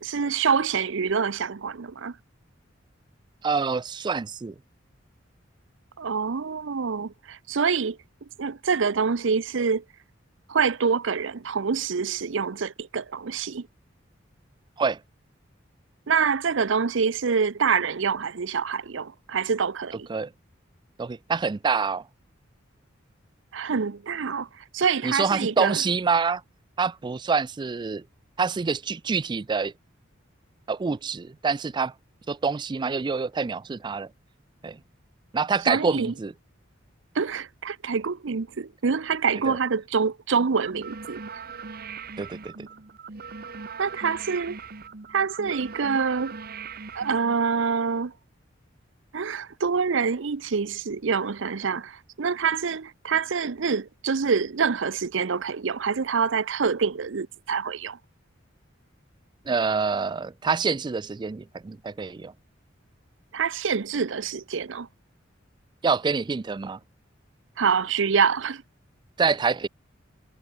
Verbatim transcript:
是休闲娱乐相关的吗？呃，算是。哦，所以嗯这个东西是会多个人同时使用这一个东西。会。那这个东西是大人用还是小孩用，还是都可以？都可以，都可以。它很大哦。很大哦，所以它你说它是东是一个西吗？它不算是，它是一个具具体的呃物质，但是它说东西嘛，又又又太藐视它了。对，然后它改过名所以字。他改过名字，可是他改对对过他的中中文名字。对对对对对。那他是他是一个呃多人一起使用，我想想，那他是他是日就是任何时间都可以用，还是他要在特定的日子才会用？呃，它限制的时间你才你才可以用。他限制的时间哦。要给你 hint 吗？好，需要。在台北。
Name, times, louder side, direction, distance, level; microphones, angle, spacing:
voice 1, 0.0-2.2 6.0-8.0 8.4-9.8 10.5-13.7 16.1-20.1 23.5-25.8 35.7-36.1 37.1-41.2 43.8-44.6 45.1-46.4 46.9-48.1 49.1-58.0 63.3-64.9 67.6-68.6, right 5 dB, 70° right, 0.6 m, -26 dB
voice 2, 3.4-4.5 14.8-15.0 20.1-20.3 21.0-22.0 25.0-26.4 26.8-28.0 28.4-29.7 30.7-31.9 32.3-34.1 34.6-34.8 35.3-36.3 39.5-39.6 42.2-42.7 59.5-62.3 65.8-66.8 69.2-69.7, right 5 dB, 25° right, 0.3 m, -26 dB
sound 1, 40.6-47.7, right 5 dB, 50° right, 1.2 m, -40 dB
head